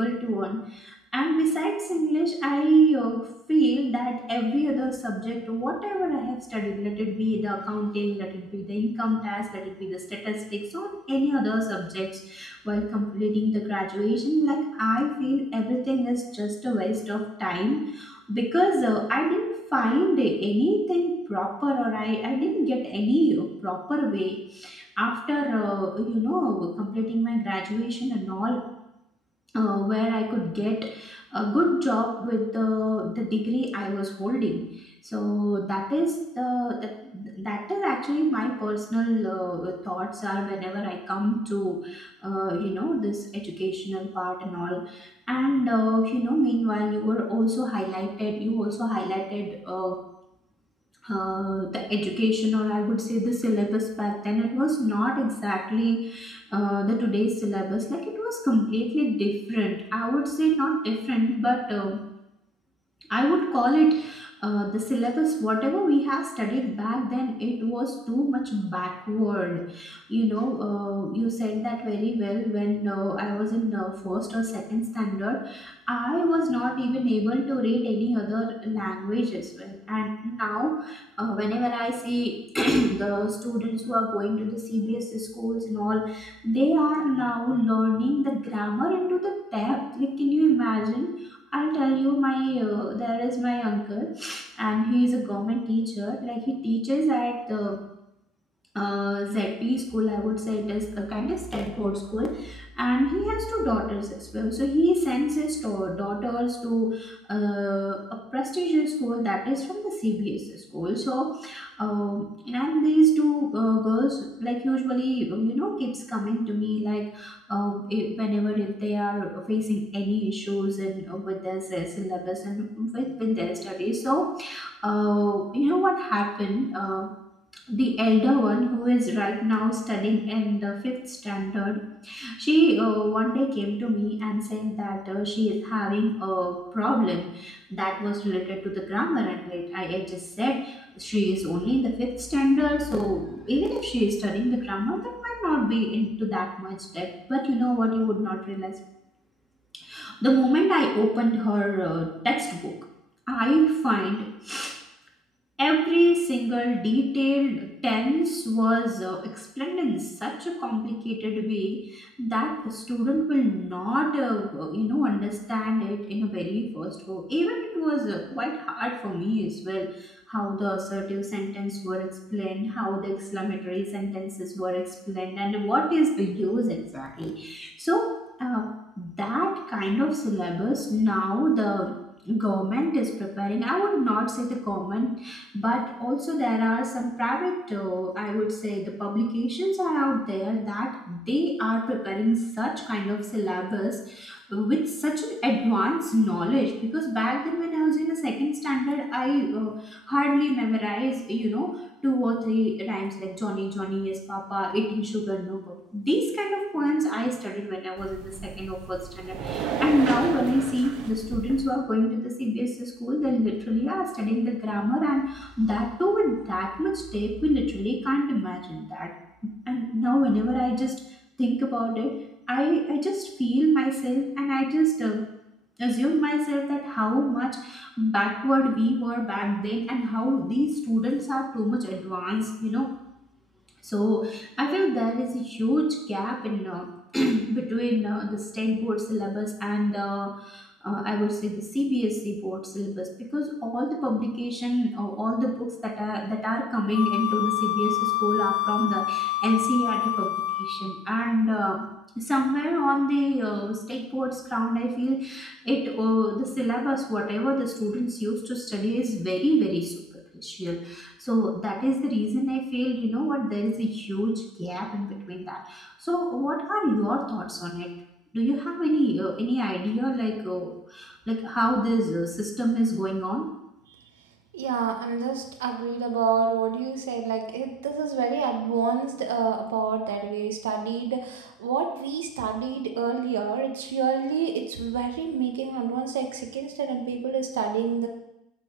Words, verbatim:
to one. And besides English, I uh, feel that every other subject, whatever I have studied, let it be the accounting, let it be the income tax, let it be the statistics, or any other subjects while completing the graduation, like I feel everything is just a waste of time because uh, I didn't find anything proper, or I, I didn't get any uh, proper way after uh, you know completing my graduation and all, uh, where I could get a good job with the, the degree I was holding. So that is the, the that is actually my personal uh, thoughts are whenever I come to uh, you know this educational part and all. And uh, you know meanwhile you were also highlighted you also highlighted uh, uh, the education, or I would say the syllabus back then. It was not exactly uh, the today's syllabus, like it was completely different. I would say not different, but uh, I would call it uh, the syllabus, whatever we have studied back then, it was too much backward. You know, uh, you said that very well when uh, I was in uh, first or second standard. I was not even able to read any other language as well. And now, uh, whenever I see the students who are going to the C B S E schools and all, they are now learning the grammar into the depth. Like, can you imagine? I'll tell you, my uh, there is my uncle, and he is a government teacher. Like he teaches at the uh, Z P school. I would say it is a kind of state board school, and he has two daughters as well. So he sends his to- daughters to uh, a prestigious school that is from the C B S E school. So um, and these two uh, girls, like usually you know keeps coming to me like uh, if, whenever if they are facing any issues in uh, with their sy- syllabus and with, with their studies. So uh, you know what happened. Uh, the elder one, who is right now studying in the fifth standard, she uh, one day came to me and said that uh, she is having a problem that was related to the grammar. And like I, I just said, she is only in the fifth standard, so even if she is studying the grammar, that might not be into that much depth. But you know what, you would not realize, the moment I opened her uh, textbook, I find every single detailed tense was uh, explained in such a complicated way that a student will not, uh, you know, understand it in a very first go. Even it was uh, quite hard for me as well. How the assertive sentence were explained, how the exclamatory sentences were explained, and what is the use exactly. So uh, that kind of syllabus now the government is preparing. I would not say the government, but also there are some private uh, I would say the publications are out there that they are preparing such kind of syllabus with such an advanced knowledge. Because back then when I was in the second standard, I uh, hardly memorized you know two or three rhymes like Johnny Johnny yes Papa, eating sugar no go. These kind of poems I studied when I was in the second or first standard. And now when I see the students who are going to the C B S E school, they literally are studying the grammar, and that too with that much depth, we literally can't imagine that. And now whenever I just think about it, I, I just feel myself, and I just uh, assume myself that how much backward we were back then, and how these students are too much advanced, you know. So I feel there is a huge gap in uh, between uh, the state board syllabus and uh, uh, I would say the C B S E board syllabus, because all the publication, uh, all the books that are that are coming into the C B S E school are from the N C E R T publication. And uh, somewhere on the uh, state board's ground, I feel it uh, the syllabus whatever the students used to study is very very superficial. So that is the reason I feel, you know what, there is a huge gap in between that. So what are your thoughts on it? Do you have any uh, any idea like uh, like how this uh, system is going on? Yeah, I'm just agreed about what you said. Like, it, this is very advanced uh, about that we studied what we studied earlier. It's really it's very making advanced. Like second standard people is studying the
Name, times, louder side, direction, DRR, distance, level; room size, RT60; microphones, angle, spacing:
voice 1, 0.0-28.7 29.5-50.0 51.0-62.0 63.1-91.1 91.5-97.8 98.7-127.1 127.5-148.8 149.7-152.8 153.3-154.8 155.6-182.0 182.2-219.2 219.4-221.0 221.4-225.3 225.8-232.9 233.8-251.9 252.2-267.9 268.3-273.5, equal, ahead, 3 dB, 1.4 m, -26 dB
sound 1, 208.0-211.7, right 7 dB, 65° right, 0.9 m, -33 dB
Wind instrument woodwind instrument, 246.9-251.0, left 16 dB, 75° left, 0.7 m, -27 dB
voice 2, 274.5-288.1, right 7 dB, 90° right, 6 dB, 0.7 m, -28 dB
7.6 x 4.5 x 5.5 m, 0.85 s
hypercardioid pair, 80°, 0 cm